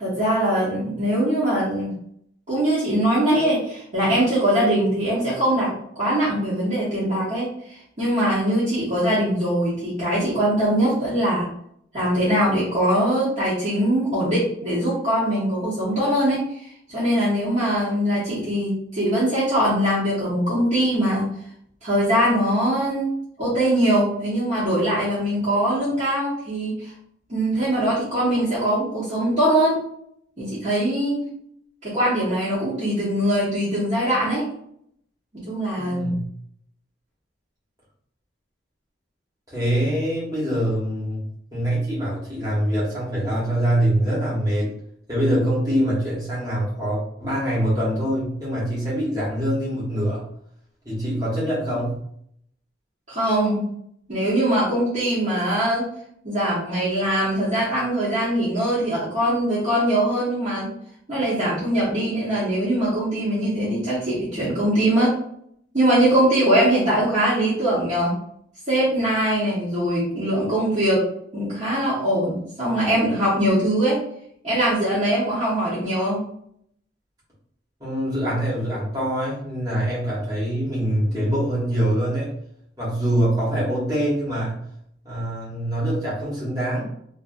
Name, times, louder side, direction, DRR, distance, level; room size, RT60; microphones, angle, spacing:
voice 1, 0.0-2.0 2.5-11.5 11.9-21.3 21.8-23.1 23.4-26.9 27.3-29.8 30.4-31.2 31.8-34.4 35.3-36.1 53.1-53.7 54.1-55.9 56.2-60.7 61.1-65.1 65.7-68.2 68.7-71.0 71.3-74.0 74.4-76.2, right 1 dB, 35° right, -11 dB, 1.0 m, -22 dB
voice 2, 35.8-36.2 39.5-41.2 41.5-44.7 45.1-50.2 50.8-51.9 77.8-82.3 82.8-84.6 85.0-86.9, right 1 dB, 20° right, -8 dB, 1.2 m, -24 dB
2.6 x 2.4 x 2.5 m, 0.70 s
head